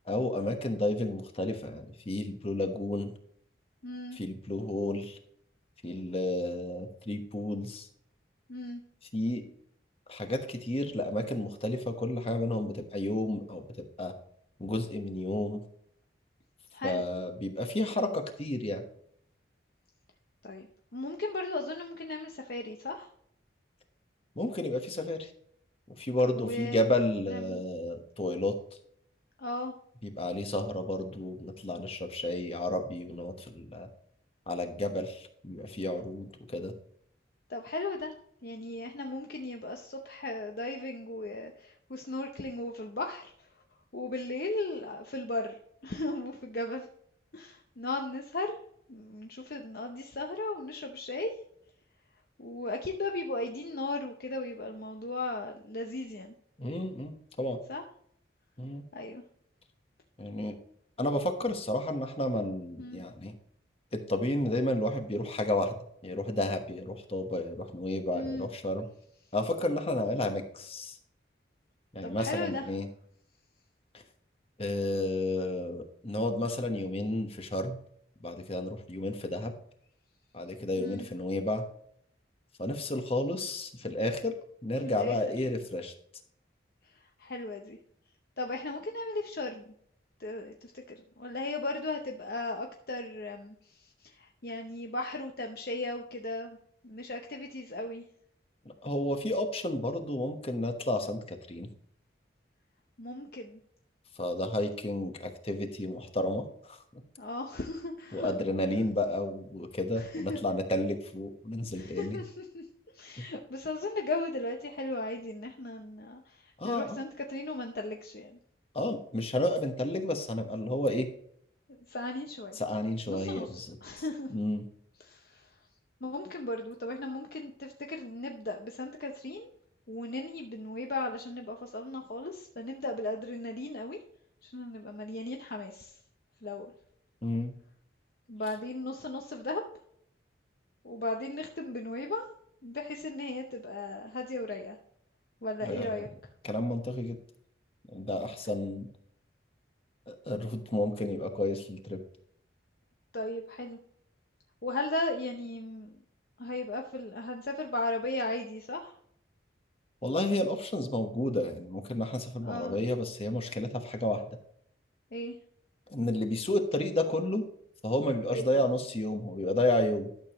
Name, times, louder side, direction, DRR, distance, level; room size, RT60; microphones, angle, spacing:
voice 1, 0.1-3.1 4.1-5.2 5.8-7.9 9.1-9.4 10.1-14.1 14.6-15.6 16.8-18.8 24.4-25.3 26.0-28.5 30.0-33.9 34.5-36.7 56.6-57.6 58.6-58.8 60.2-60.5 61.0-63.3 63.9-68.9 69.3-71.0 71.9-72.9 74.6-77.8 78.2-79.5 80.3-81.6 82.6-84.3 84.6-85.9 98.8-101.7 104.2-106.8 108.1-112.2 113.2-113.3 116.6-117.0 118.7-121.1 122.6-123.7 124.3-124.6 137.2-137.5 145.6-146.1 146.4-147.2 147.9-148.9 150.1-152.0 160.0-164.2 165.9-167.4 167.8-170.1, left 1 dB, 30° left, 6 dB, 1.1 m, -31 dB
voice 2, 3.8-4.2 8.5-8.8 16.7-17.0 20.4-23.1 26.3-26.8 27.3-27.6 29.4-29.7 37.5-38.1 38.4-43.3 43.9-46.9 47.3-48.6 48.9-51.3 52.4-56.3 57.7-57.8 58.9-59.2 62.8-63.0 68.1-68.5 72.0-72.6 80.8-81.1 84.8-85.2 86.8-87.8 88.4-89.6 90.2-96.6 96.8-98.0 103.0-103.6 107.2-108.4 109.9-110.4 111.7-112.7 112.9-118.4 121.7-122.6 123.1-124.3 125.0-125.6 126.0-129.5 129.9-134.0 134.4-136.0 136.4-136.7 138.3-139.6 140.8-142.3 142.6-144.8 145.4-146.1 153.1-153.8 154.6-155.9 156.4-158.9 162.4-162.8 165.1-165.4 168.3-168.7, left 2 dB, 50° left, 3 dB, 0.7 m, -36 dB
12.0 x 6.8 x 3.0 m, 0.67 s
head